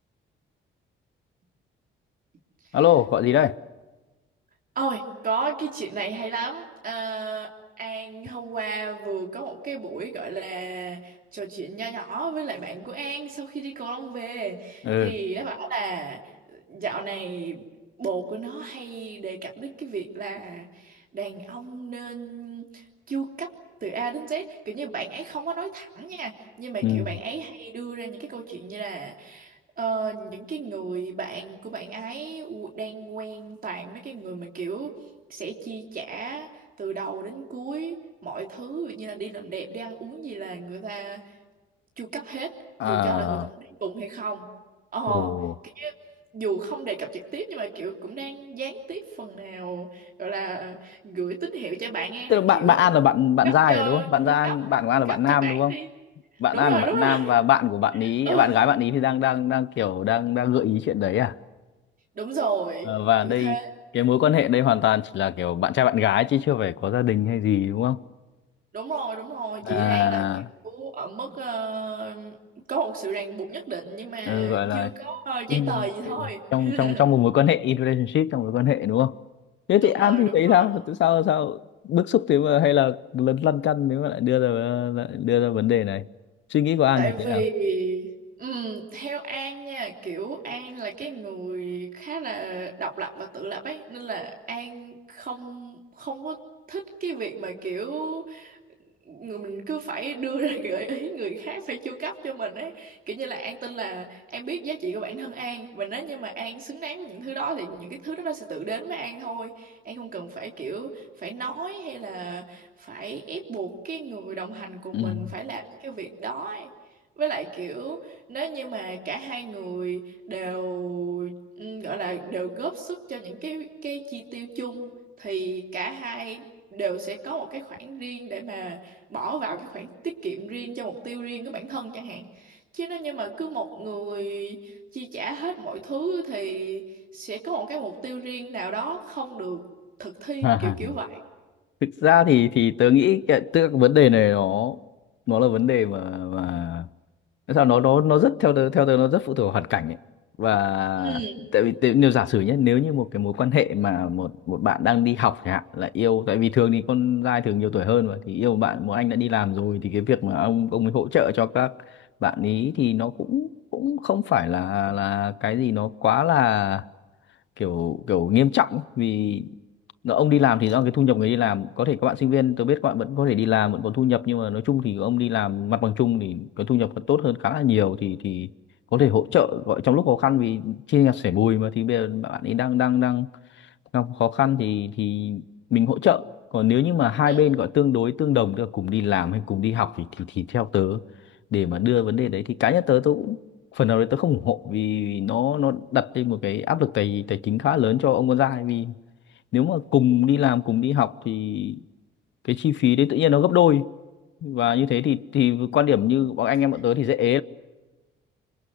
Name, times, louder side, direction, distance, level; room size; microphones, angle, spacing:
voice 1, 2.7-3.6 14.8-15.1 26.8-27.1 42.8-43.4 45.1-45.5 52.3-55.8 56.4-61.3 62.9-63.6 63.9-68.0 69.6-70.5 74.3-74.9 75.5-76.2 76.5-79.1 79.7-86.0 86.5-87.4 114.9-115.3 140.4-140.9 141.8-144.8 145.3-146.9 147.5-150.0 150.4-151.2 151.5-161.7 162.2-166.8 167.6-169.5 170.0-178.5 178.9-183.3 183.9-185.4 185.7-186.2 186.5-191.0 191.5-193.4 193.7-198.9 199.5-201.8 202.5-203.9 204.4-207.4, left 11 dB, 65° left, 0.8 m, -22 dB
voice 2, 4.8-7.5 7.8-16.2 16.5-17.6 18.0-23.5 23.8-26.3 26.6-34.9 35.3-38.0 38.2-41.3 42.0-42.5 42.8-44.4 44.9-45.3 45.8-45.9 46.3-52.8 53.4-54.6 54.9-55.9 56.5-57.3 58.0-58.5 62.2-62.9 63.2-63.7 68.7-70.3 70.6-72.4 72.7-77.0 79.8-80.6 87.0-88.1 88.4-96.4 96.7-98.6 99.1-116.7 117.2-124.9 125.2-126.4 126.7-136.9 137.1-139.6 140.0-141.2 151.0-151.3 187.3-187.4, right 4 dB, 45° right, 3.5 m, -33 dB
27.0 x 25.0 x 8.0 m
cardioid pair, 90°, 20 cm